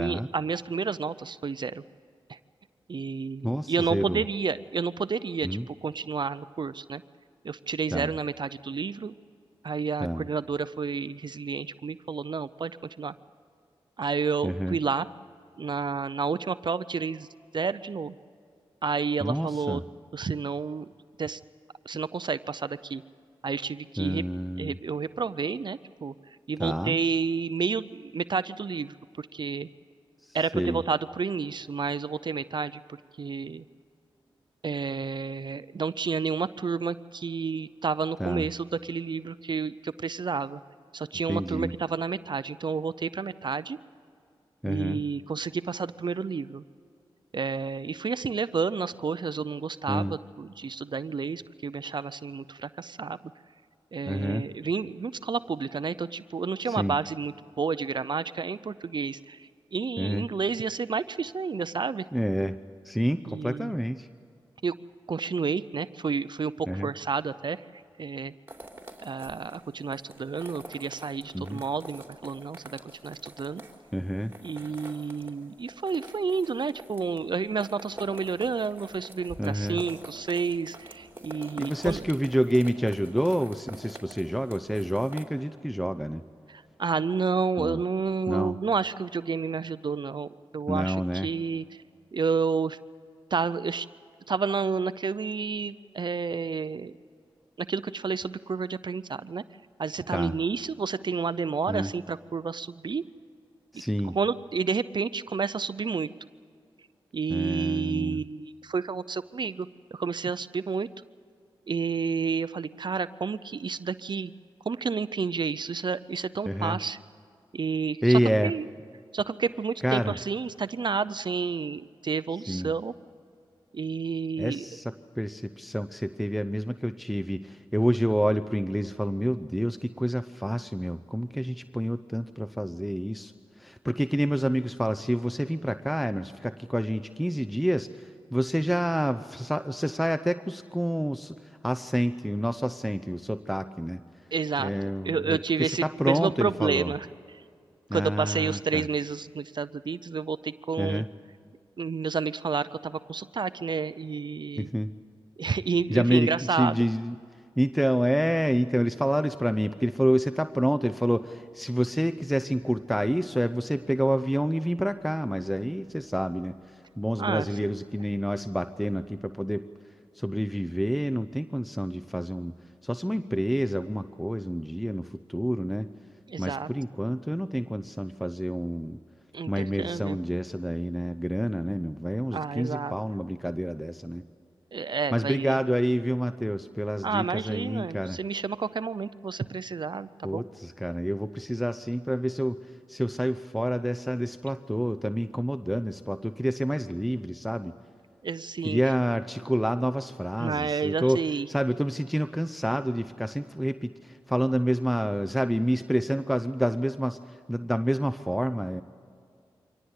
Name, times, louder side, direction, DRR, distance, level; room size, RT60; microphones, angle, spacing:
voice 1, 0.0-1.8 2.3-2.4 2.9-7.0 7.4-9.1 9.6-12.7 13.0-13.1 14.0-15.1 15.6-17.3 17.5-18.1 18.8-19.8 20.1-20.9 21.2-21.4 21.9-23.0 23.4-24.2 24.6-29.7 30.3-32.8 33.2-33.6 34.6-40.6 40.9-43.8 44.7-46.6 47.3-53.2 53.9-62.1 63.2-63.7 64.6-64.8 65.1-68.3 69.0-73.6 74.4-82.0 86.5-90.3 90.5-91.8 92.1-92.8 93.3-93.9 94.3-96.9 97.6-99.4 99.8-103.0 104.1-106.1 107.1-110.9 111.7-114.3 114.7-117.0 117.5-118.7 119.1-122.9 123.7-124.7 144.3-144.7 145.0-147.4 147.9-151.0 151.8-154.7 155.4-156.8 167.2-167.7 176.3-176.7 179.3-180.2 182.3-182.9 184.7-185.6 187.0-190.4 198.2-198.8 200.4-201.5, right 5 dB, 55° right, 15 dB, 0.5 m, -30 dB
voice 2, 3.4-4.2 5.4-5.6 7.9-8.1 10.0-10.2 14.4-14.8 19.2-19.8 24.0-24.8 26.6-27.0 30.2-30.8 38.2-38.5 41.3-41.7 44.6-45.0 49.9-50.1 54.1-54.4 56.7-56.9 60.0-60.3 62.1-62.6 62.8-64.1 66.7-66.9 71.3-71.6 73.9-74.3 79.4-79.8 81.6-86.2 87.6-87.8 88.3-88.6 90.7-91.3 100.1-100.3 101.7-101.9 103.7-104.2 107.3-108.2 116.5-116.8 118.0-118.5 119.8-120.2 122.5-122.7 124.4-144.0 144.6-146.9 147.9-148.8 150.8-151.1 154.6-154.9 155.9-157.1 157.6-169.7 170.1-172.5 172.8-175.9 176.4-179.0 179.5-184.2 185.1-188.2 190.2-197.7 198.6-208.8, equal, ahead, 10 dB, 0.6 m, -28 dB
sound 1, 68.5-85.2, right 1 dB, 25° right, 3.3 m, -46 dB
24.5 x 18.0 x 8.2 m, 2.3 s
cardioid pair, 50°, 10 cm